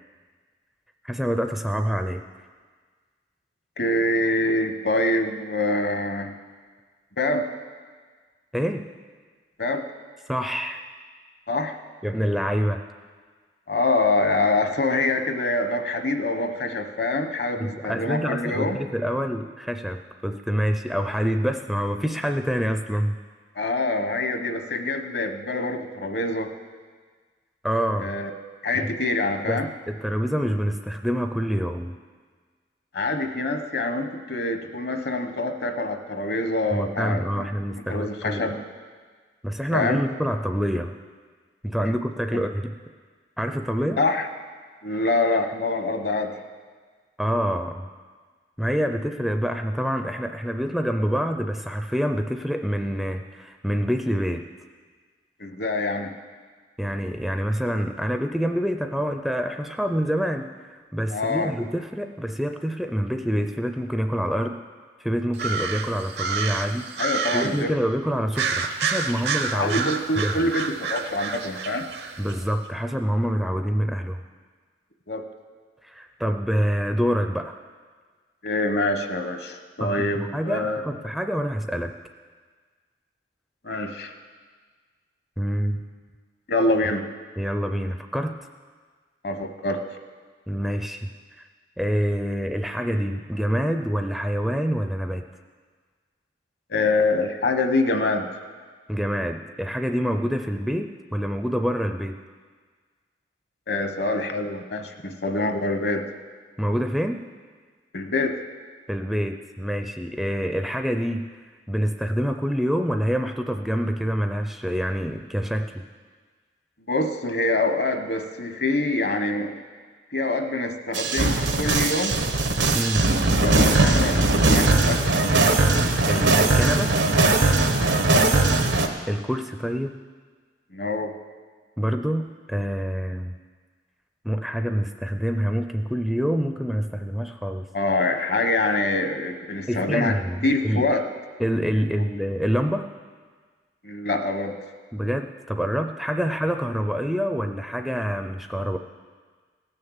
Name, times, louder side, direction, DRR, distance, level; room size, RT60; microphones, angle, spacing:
voice 1, 1.0-2.2 8.5-8.8 10.3-10.8 12.0-12.8 17.6-23.2 27.6-28.1 28.7-28.9 29.5-31.9 36.7-38.4 39.4-40.9 41.6-42.7 43.4-44.0 47.2-47.9 48.6-54.4 56.8-64.6 65.0-66.8 67.3-70.5 72.2-74.2 75.8-77.6 79.8-81.9 85.4-85.9 87.4-88.4 90.5-91.1 91.4-91.5 91.8-95.2 98.9-102.1 106.6-107.2 108.9-111.2 111.7-115.8 122.7-123.1 126.1-126.9 129.1-130.0 131.8-133.3 134.2-137.7 139.7-140.9 141.4-142.8 144.9-148.8, equal, ahead, 5 dB, 0.4 m, -26 dB
voice 2, 3.8-6.3 7.2-7.5 9.6-9.9 11.5-11.7 13.7-18.8 23.6-26.5 28.0-28.3 28.6-29.7 32.9-37.5 37.9-38.6 39.7-40.0 42.3-42.4 44.0-44.3 44.8-46.3 55.4-56.1 61.1-61.5 67.0-67.7 69.5-71.8 75.1-75.2 78.4-80.8 83.6-84.1 86.5-87.0 89.2-89.8 96.7-98.3 103.7-106.0 107.9-108.3 116.8-119.6 120.1-122.2 123.4-125.2 128.1-128.3 130.7-131.1 137.7-140.2 140.4-141.0 141.9-142.0 143.8-144.6, left 2 dB, 60° left, 6 dB, 1.0 m, -25 dB
sound 1, 65.3-67.6 68.3-72.4, right 5 dB, 65° right, 0.8 m, -29 dB
sound 2, 120.9-128.9, right 2 dB, 85° right, 1.1 m, -20 dB
17.0 x 6.6 x 7.2 m, 1.5 s
head